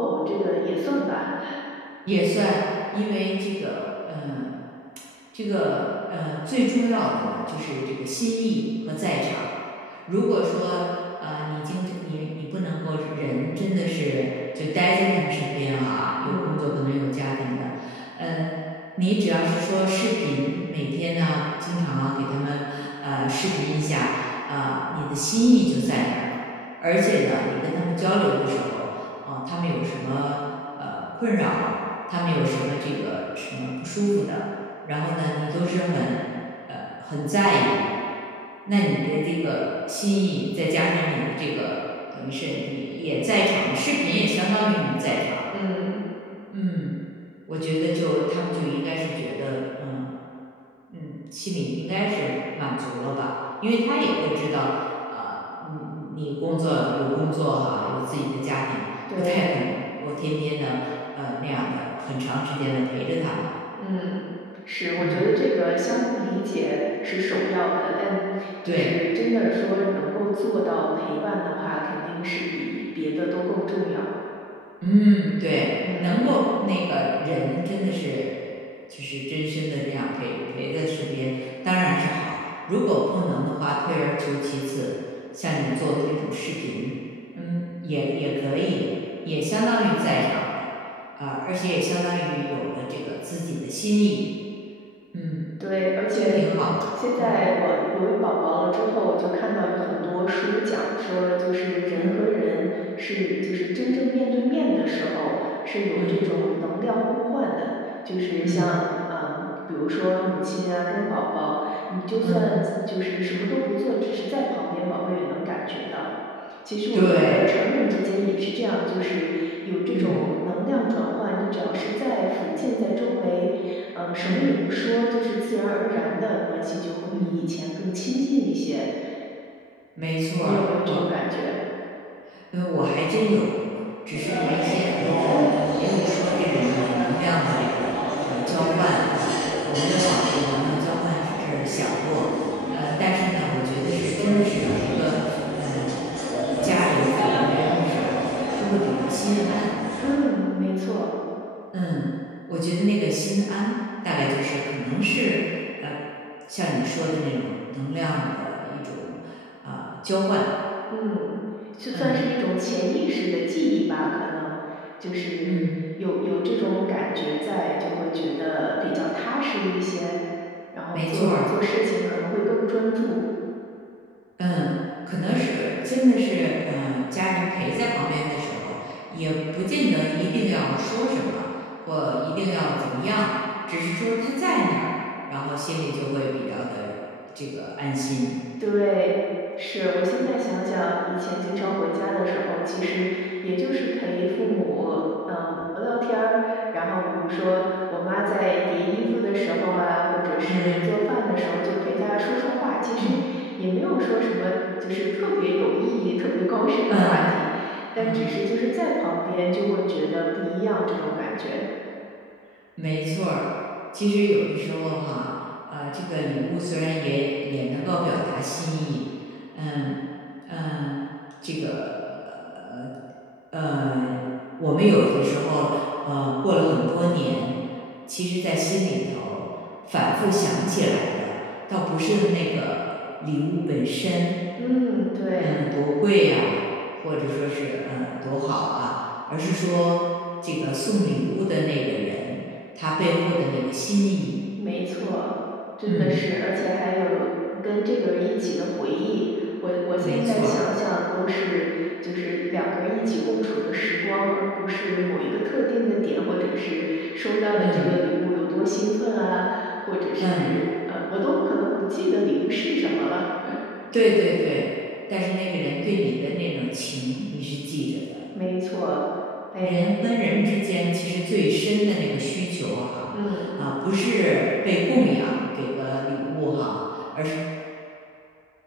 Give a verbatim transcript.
哦，这个也算吧。也算，因为这个，呃，这个，呃，最重要的呢，就是这个心意和在场。如果说，呃，你经常你你不能够人真的是就待在他们身边啊，有工作可能有家庭的，呃，你只要是说视频，每天呢，经常给他们，呃，视频一下，呃，你的心意就在那儿了。而且呢，你跟他们交流的时候，啊，他们有什么，呃，困扰，他们有什么这个什么不舒服的，然后呢，你都是很呃，很在意。那你的这个心意，再加上你的这个等于是你也在场，视频也相当于你在场。嗯。嗯，我觉得就他们就应该是觉得，嗯，嗯，心里应该是满足了吧。因为他也会知道，呃，你你工作有工作哈，有自己的家庭，不太可对。能我天天的，呃，那样的很长时间地陪着他们。嗯，是，我觉得这个相互理解是首要的，但就对。是真的说能够做到陪伴的话，肯定是比别的都更重要。嗯，对，嗯。能够那个人真的是就是真心地这样陪陪在身边，当然是好。如果不能的话，退而求其次，像你做的这种视频，嗯，也也可以，也相当于在场了，啊，而且也相当于有了这个自己的心意。嗯，对，而这且挺好的，现在嗯。我有宝宝了之后，就看到有很多书讲说，就是人和人是就是真正面对面的时候，是有这嗯。种能量互换的。就是嗯。像，嗯，比如说母亲啊跟宝宝，你就算嗯。就是什么都不做，只是在旁边，宝宝也能感觉到。其实我觉得对。成人之间也是这样，就是有这嗯。种能量转换，你只要是在附近在周围，呃，什么也不说，就是自然而然地关系就会比以嗯。前更亲近一些。没错儿，你有没有这种嗯。感觉？呃，我还真有过，只是原先觉得没有说这种能量的这个，呃，交换，我没有往这个能量交换这儿想过。呃，但是呢，我觉得是真的是有一个，呃，家人在旁边的时候，就会比较心安。嗯，没错。嗯，我觉得那个心安，大概就是可能是，呃，像你说的那种能量的一种，呃，交换。嗯，就算是嗯。一种潜意识的记忆吧，可能。就是嗯。有有这种感觉在，就会觉得比较踏实一些，然后做没错儿。做事情可能会更专注。嗯，可能是真的是，呃，家人陪在旁边的时候，也不见得一定要说什么，或一定要怎么样，只是说他在那儿，然后心里就会比较地这个安心。对，是，我现在想想以前经常回家的时候，其实也就是陪父母，呃，聊聊天儿，然后比如说我妈在叠衣服的时候啊，或者是嗯。做饭的时候就陪她说说话，其实也没有说什么就是特别有意义、特别高深的话嗯，题，但只是嗯。就是在旁边就会觉得不一样这种感觉。没错儿，其实有的时候哈，呃，这个礼物虽然也也能够表达心意，嗯，嗯，这个，呃，呃，我们有的时候，呃，过了很多年，其实在心里头反复想起来的，倒不是那个礼物本身，嗯，对。嗯，多贵呀，或者说是，呃，多好啊，而是说这个送礼物的那个人，他背后的那个心意。没错，真的嗯。是，而且还有跟这个人一起的回忆。我我现在没错儿。想想都是就是两个人一起共处的时光，而不是某一个特定的点，或者是收到的这个嗯。礼物有多兴奋啊，或者嗯。是，呃，我都可能不记得礼物是什么了。对对对，但是那个人对你的那种情，你是记着的。没错，哎。人跟人之间其实最深的那个需求哈，嗯。啊，不是被供养给个礼物哈，而是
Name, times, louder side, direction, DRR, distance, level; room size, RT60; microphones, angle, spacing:
voice 1, 0.0-1.6 16.2-16.6 45.5-46.0 59.1-59.5 63.8-64.2 64.7-74.1 75.8-76.2 95.6-96.3 97.0-107.7 108.0-112.6 112.9-116.1 116.7-129.2 130.4-131.6 150.0-151.2 160.9-161.3 161.8-165.6 166.0-170.2 170.7-173.2 188.6-189.2 189.6-211.6 234.6-235.6 244.6-245.3 245.8-247.3 247.6-260.6 260.9-263.6 268.3-269.0 269.5-269.7 273.1-273.5, equal, ahead, -10 dB, 0.6 m, -24 dB
voice 2, 2.0-2.6 2.9-4.5 5.3-9.5 9.9-18.5 19.0-26.4 26.8-31.7 32.1-34.4 34.8-36.2 36.7-37.9 38.7-41.8 42.1-45.5 46.5-47.0 47.5-50.1 50.9-53.4 53.6-63.6 65.0-65.2 68.6-68.9 74.8-78.6 78.9-84.9 85.3-86.9 87.3-88.9 89.3-90.7 91.2-94.3 95.1-95.5 96.1-96.9 97.2-97.3 102.0-102.1 106.0-106.2 108.4-108.7 112.2-112.5 116.9-117.4 119.9-120.2 124.2-124.5 127.1-127.4 130.0-130.6 130.9-131.0 132.3-146.0 146.6-149.8 151.7-152.1 152.5-153.8 154.0-156.0 156.5-160.5 161.9-162.2 165.4-165.8 170.9-171.5 174.4-174.7 175.1-183.3 183.7-184.9 185.3-186.9 187.4-188.4 200.5-200.8 203.0-203.2 206.9-207.3 208.0-208.3 212.8-213.5 213.9-220.0 220.5-221.0 221.4-222.9 223.5-224.2 224.6-227.6 228.1-229.6 229.9-232.9 233.2-234.3 235.4-236.6 237.0-240.2 240.4-242.4 242.8-244.4 245.9-246.2 250.0-250.6 257.6-257.9 260.2-260.5 263.9-264.7 265.1-268.2 269.6-277.3, equal, 45° right, -5 dB, 0.4 m, -25 dB
sound 1, 134.1-150.1, equal, 20° right, 1.1 m, -26 dB
3.6 x 2.8 x 2.3 m, 2.6 s
head